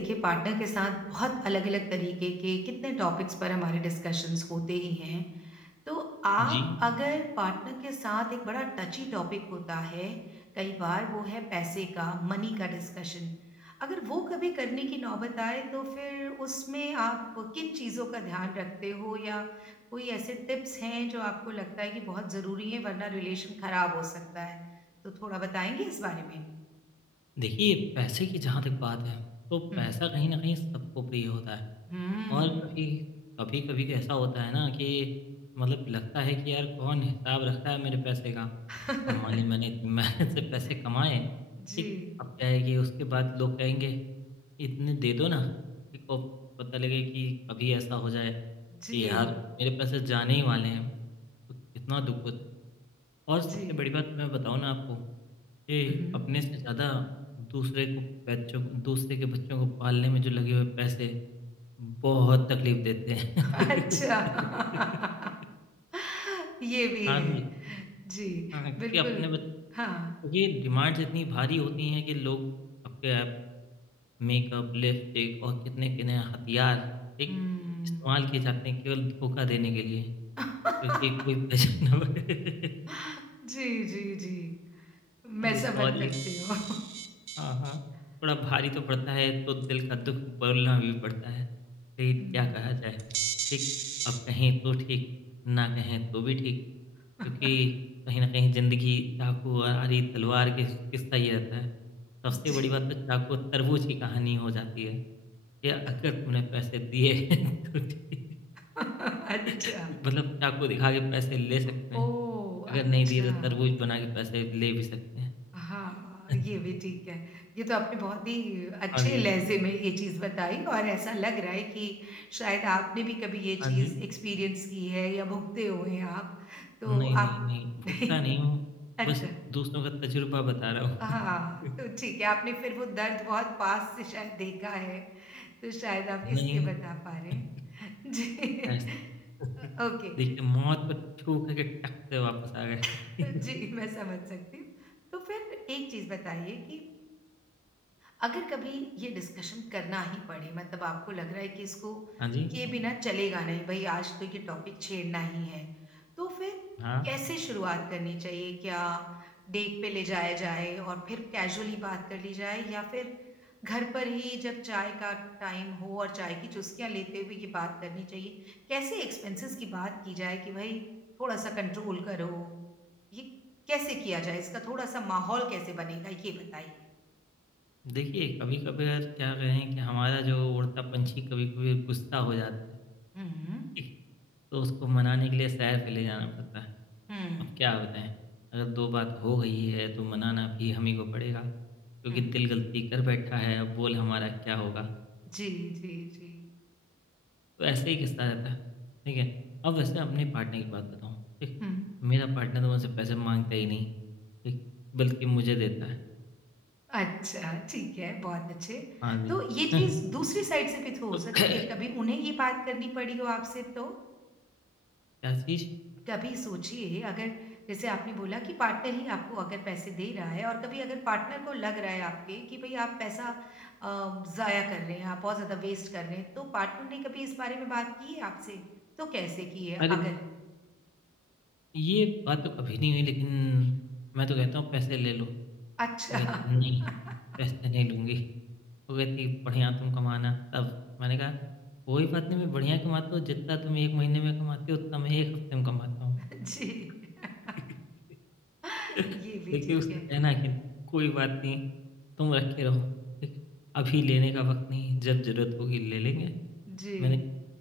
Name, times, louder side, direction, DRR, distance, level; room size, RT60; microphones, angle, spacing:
voice 1, 0.0-13.3 13.6-24.6 25.2-26.4 29.7-29.9 31.9-32.7 38.7-39.4 41.6-42.1 48.7-49.3 53.5-53.9 55.9-56.2 63.5-65.3 65.9-69.3 69.7-70.1 77.3-78.1 80.4-81.0 82.9-84.5 85.2-86.8 92.2-92.6 97.2-97.5 102.3-102.6 108.8-109.9 111.9-112.8 113.2-113.6 115.5-127.3 127.8-128.1 129.0-129.3 131.0-137.4 137.7-139.1 139.6-140.1 142.8-146.8 148.2-152.0 152.5-156.6 157.0-163.1 163.6-170.8 171.2-172.5 173.1-173.2 173.7-176.8 183.1-183.6 187.1-187.5 192.1-192.2 195.3-196.4 201.6-201.9 206.9-213.9 216.1-228.6 229.0-230.2 235.8-236.4 236.8-237.1 246.2-246.9 247.2-247.3 248.6-250.0 256.7-257.2, equal, 5° right, 3 dB, 0.5 m, -34 dB
voice 2, 6.4-6.8 27.4-29.2 29.5-30.6 31.0-31.6 32.3-33.0 33.4-35.1 35.6-38.5 39.1-41.2 41.8-41.9 42.2-44.0 44.6-45.5 46.1-46.2 46.6-48.3 48.9-49.3 49.6-50.9 51.9-52.3 53.3-55.0 55.7-56.0 56.3-57.0 57.4-57.9 58.3-61.1 61.8-63.5 67.1-67.4 68.5-69.4 70.2-72.4 73.0-73.3 74.2-76.8 77.2-77.3 78.0-80.1 80.8-82.5 85.4-86.1 87.4-87.8 88.2-91.4 92.0-93.0 93.5-93.6 94.0-95.0 95.4-96.5 97.4-97.7 98.1-101.7 102.2-102.8 103.1-105.0 105.6-107.8 109.5-111.6 111.9-112.1 112.7-114.9 115.2-115.3 116.3-116.4 118.9-119.2 123.6-123.9 126.9-128.6 129.0-129.2 129.5-130.9 131.6-131.7 136.2-136.7 138.7-138.8 139.4-139.5 140.2-141.0 141.3-141.7 142.1-142.8 152.2-152.5 156.8-157.1 177.8-182.5 183.8-183.9 184.5-186.7 187.6-188.1 188.5-191.5 192.0-194.9 197.6-198.6 199.1-199.3 199.6-201.2 201.4-201.5 202.0-203.9 204.4-204.5 204.9-206.0 209.0-209.3 209.7-209.8 211.3-211.6 215.2-215.7 229.8-230.0 231.7-233.7 234.1-235.3 236.1-236.8 237.4-238.2 238.9-240.7 241.0-241.3 241.9-246.2 248.9-249.1 249.5-250.5 250.9-251.6 252.2-252.8 253.7-256.3 257.0-257.2, left 4 dB, 75° left, 10 dB, 0.4 m, -29 dB
sound 1, 85.4-85.5 85.8-85.9 86.1-87.8 88.5-88.6 89.6-89.9 92.0-92.1 92.5-92.6 93.0-94.2, right 9 dB, 60° right, 0.4 m, -35 dB
8.2 x 5.2 x 2.3 m, 1.2 s
head